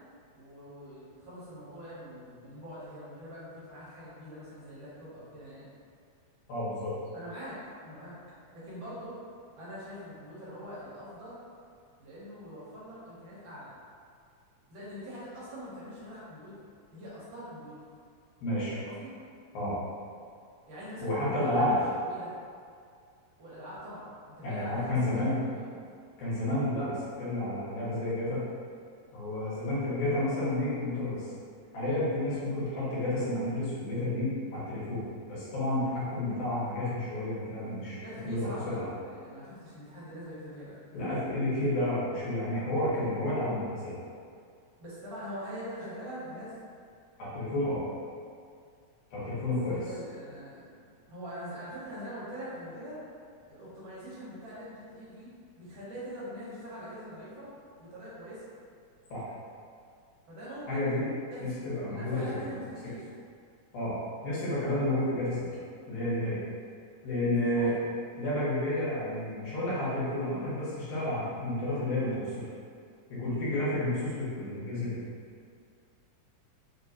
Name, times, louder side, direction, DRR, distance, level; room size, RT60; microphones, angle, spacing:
voice 1, 0.3-5.7 7.1-7.6 7.8-8.2 8.5-9.2 9.6-11.4 12.0-13.7 14.7-16.7 16.9-17.8 18.7-19.1 20.7-22.3 23.4-25.7 38.0-40.8 41.1-41.2 44.8-46.5 49.4-50.7 51.1-53.0 53.5-55.3 55.6-57.5 57.8-58.5 60.3-60.9 61.3-61.6 61.9-63.0 67.5-67.8, equal, 65° right, -9 dB, 1.9 m, -43 dB
voice 2, 6.5-6.9 18.4-18.8 19.5-19.8 21.0-21.7 24.4-25.4 26.2-28.4 29.1-31.3 31.7-35.0 35.3-38.0 38.2-38.4 38.7-38.9 40.9-43.9 47.2-47.8 49.1-49.8 59.1-59.2 60.7-61.1 61.4-62.4 63.7-64.0 64.2-65.4 65.9-66.4 67.0-67.8 68.2-72.4 73.1-75.0, left 1 dB, 80° left, -10 dB, 2.8 m, -30 dB
5.6 x 3.0 x 2.8 m, 2.3 s
omnidirectional pair, 3.4 m